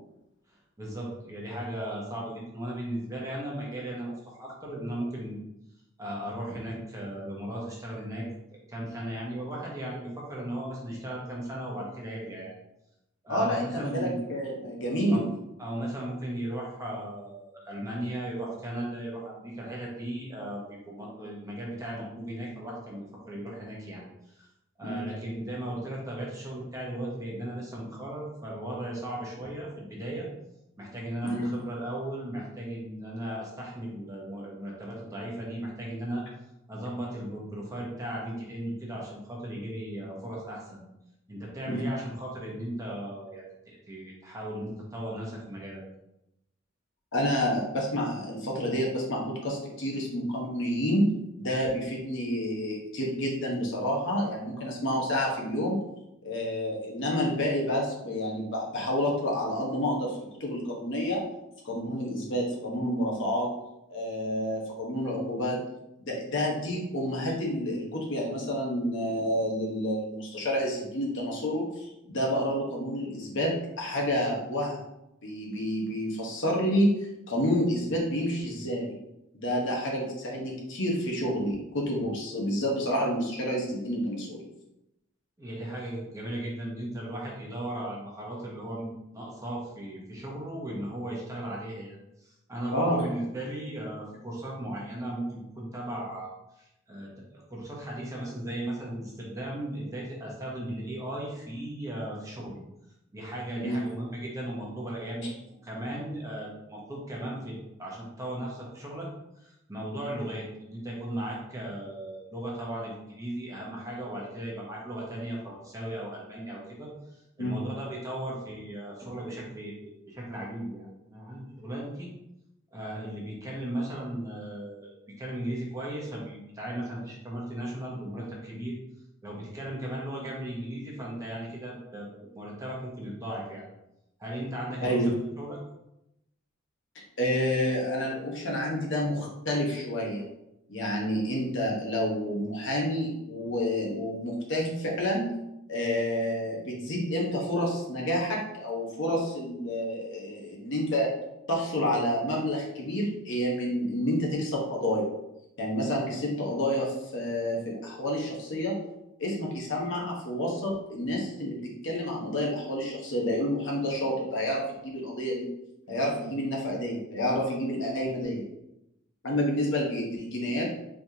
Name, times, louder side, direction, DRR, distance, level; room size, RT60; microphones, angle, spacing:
voice 1, 0.8-5.4 6.0-8.2 8.5-12.5 13.2-14.2 15.1-15.2 15.6-24.0 24.4-24.5 24.8-30.3 30.8-36.2 36.7-40.8 41.3-45.8 85.4-97.1 97.5-102.6 103.1-109.1 109.4-116.9 117.4-119.7 120.1-122.1 122.7-128.8 129.2-132.1 132.3-133.6 134.2-135.6, right 1 dB, 15° right, -4 dB, 1.0 m, -36 dB
voice 2, 13.3-15.2 24.8-25.0 31.2-31.5 41.7-41.8 47.1-51.1 51.4-55.8 56.2-61.2 61.6-63.5 63.9-65.6 66.0-74.8 75.2-76.9 77.3-78.8 79.3-84.4 92.7-93.0 103.6-103.8 117.4-117.5 134.8-135.1 137.2-140.2 140.7-145.3 145.7-151.1 151.5-155.1 155.6-158.7 159.2-161.6 161.8-165.4 165.9-168.4 169.2-170.6, equal, 60° left, -2 dB, 1.1 m, -29 dB
4.4 x 3.2 x 2.8 m, 0.86 s
head